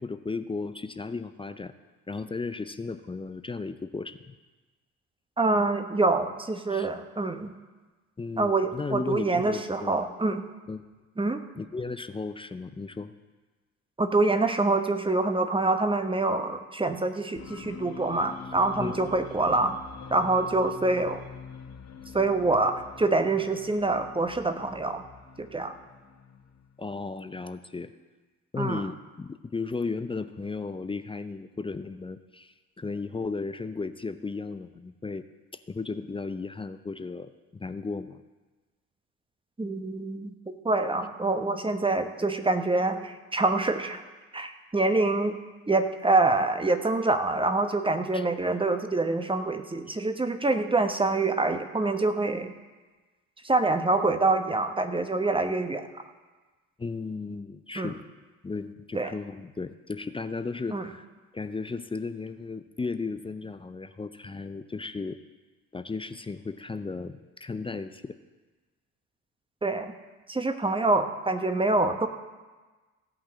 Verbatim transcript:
或者回国去其他地方发展，然后再认识新的朋友，有这样的一个过程？嗯，有，其实，嗯，呃，嗯，我我那如果读研的你之后觉得，时候，嗯嗯，嗯。你读研的时候是吗？你说，我读研的时候，就是有很多朋友，他们没有选择继续继续读博嘛，然后他们就回国了，然后就所以，所以我就得认识新的博士的朋友，就这样。哦，了解。那你嗯比如说原本的朋友离开你，或者你们可能以后的人生轨迹也不一样了，你会你会觉得比较遗憾或者难过吗？嗯，不会了，我我现在就是感觉城市年龄也呃也增长了，然后就感觉每个人都有自己的人生轨迹，其实就是这一段相遇而已，后面就会就像两条轨道一样，感觉就越来越远了。嗯，是的，嗯，对，这个说对，的很对，就是大家都是嗯。感觉是随着年龄的阅历的增长，然后才就是把这些事情会看得看淡一些。对，其实朋友感觉没有都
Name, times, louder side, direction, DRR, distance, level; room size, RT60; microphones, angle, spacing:
voice 1, 0.0-1.7 2.1-4.4 6.7-6.9 8.2-10.0 10.7-10.8 11.6-13.1 18.8-18.9 26.8-27.9 28.5-35.2 35.5-38.2 48.1-48.2 49.9-50.0 56.8-58.0 58.4-61.1 61.3-65.2 65.7-68.2, left 4 dB, 15° left, 11 dB, 0.5 m, -35 dB
voice 2, 5.4-7.5 8.4-10.4 11.2-11.4 14.0-19.8 20.1-21.2 22.1-25.0 25.4-25.7 28.6-28.9 39.6-44.0 44.3-45.4 45.7-52.5 53.4-55.9 57.8-57.9 58.9-59.1 60.7-60.9 69.6-69.9 70.3-72.1, right 2 dB, 15° right, 8 dB, 1.2 m, -26 dB
sound 1, 17.4-27.0, left 6 dB, 40° left, 1.6 m, -45 dB
16.0 x 5.7 x 7.5 m, 1.3 s
figure-of-eight pair, 55°, 40 cm